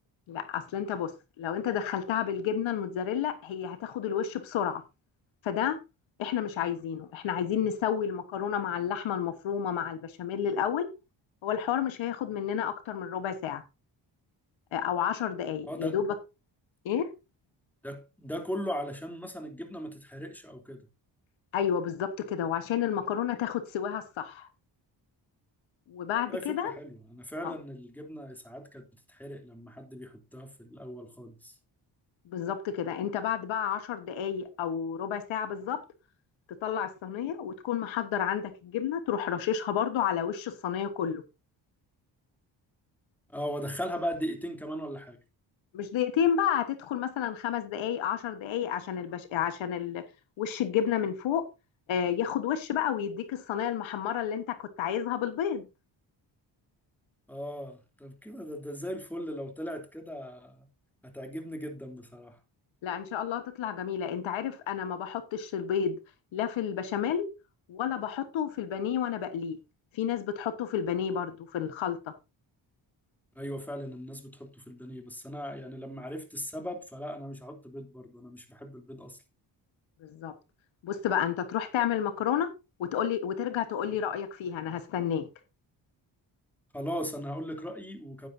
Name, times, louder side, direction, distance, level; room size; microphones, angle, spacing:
voice 1, 0.3-1.1 1.4-4.8 5.4-5.8 6.2-10.9 11.4-13.6 14.7-16.1 16.8-17.1 21.5-24.5 25.9-26.7 27.4-27.5 32.3-35.8 36.6-41.2 45.7-50.0 50.4-51.4 51.9-55.6 62.8-66.0 66.3-67.3 67.7-69.6 69.9-72.0 80.0-80.3 80.8-82.5 82.8-85.2, left 9 dB, 80° left, 1.4 m, -30 dB
voice 2, 17.8-20.9 26.3-31.5 43.3-45.2 57.3-60.7 61.0-62.4 73.3-79.2 86.7-88.3, equal, 5° left, 3.1 m, -38 dB
10.5 x 10.0 x 2.7 m
supercardioid pair, 60°, 46 cm